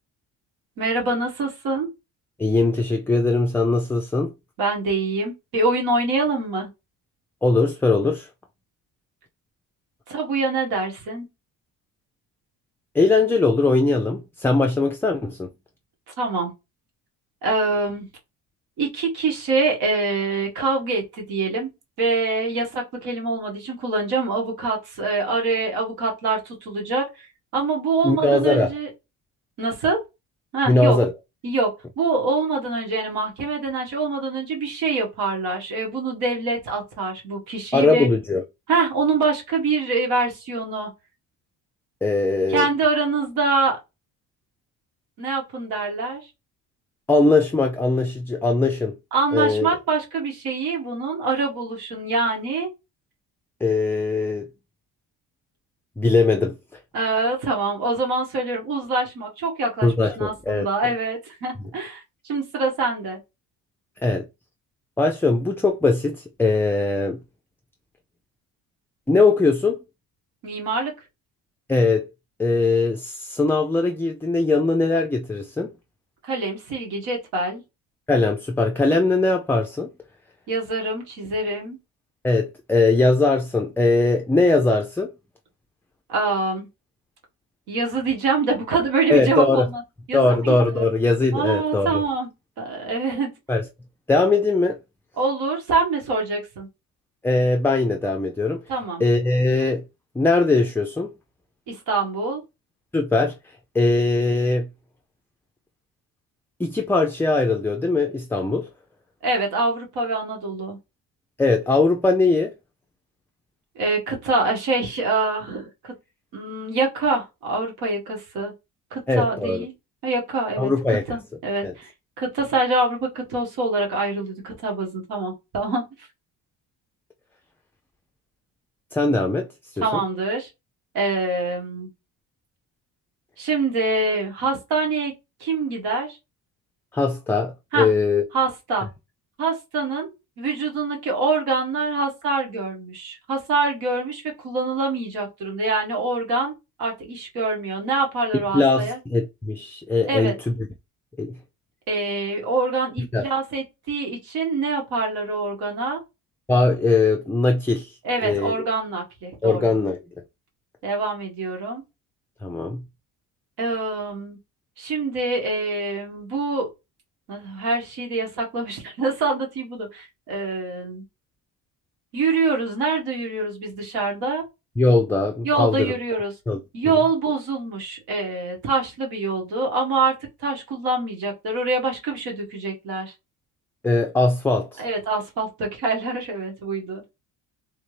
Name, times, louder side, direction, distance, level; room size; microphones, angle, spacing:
voice 1, 0.8-1.9 4.6-6.7 10.1-11.3 16.2-16.5 17.4-18.1 18.8-21.7 22.0-27.3 27.5-28.9 29.6-30.0 30.5-31.0 31.4-31.7 32.0-38.1 38.7-40.9 42.5-43.8 45.2-46.2 49.1-52.7 56.9-63.2 70.4-70.9 76.2-77.6 80.5-81.8 86.1-86.7 87.7-89.8 90.1-90.9 91.3-92.3 92.6-93.3 95.2-96.7 98.7-99.0 101.7-102.4 109.2-110.8 113.7-115.9 116.3-118.5 118.9-119.7 120.0-121.9 122.2-125.9 129.8-130.5 130.9-131.9 133.4-136.2 137.7-137.9 138.3-138.9 139.4-146.5 146.8-149.0 150.0-150.3 151.9-156.0 158.0-159.6 160.8-161.8 163.6-164.4 164.8-166.7 167.3-171.0 172.1-174.4 175.4-176.3 176.7-180.1 180.4-183.1 184.8-187.0, right 3 dB, 75° right, 1.6 m, -25 dB
voice 2, 2.4-4.3 7.4-8.3 12.9-15.5 28.0-28.7 30.7-31.1 37.7-38.4 42.0-42.7 47.1-49.0 49.3-49.7 53.6-54.5 56.0-56.5 59.8-60.7 64.0-64.3 65.0-67.2 69.1-69.8 71.7-72.1 72.4-75.7 78.1-79.9 82.2-85.1 89.1-89.7 90.1-92.0 93.5-93.6 94.1-94.8 97.2-98.6 99.0-99.9 100.2-101.1 102.9-103.4 103.7-104.7 106.6-108.7 111.4-112.5 119.1-119.6 120.6-121.0 121.6-121.7 128.9-129.5 129.7-130.0 136.9-138.2 148.5-150.5 151.2-151.4 153.1-153.2 156.5-157.9 158.2-158.5 159.4-160.0 162.4-162.8 174.8-175.9 176.5-176.6 183.8-184.8, left 3 dB, 5° left, 0.3 m, -20 dB
3.4 x 2.6 x 3.2 m
cardioid pair, 95°, 37 cm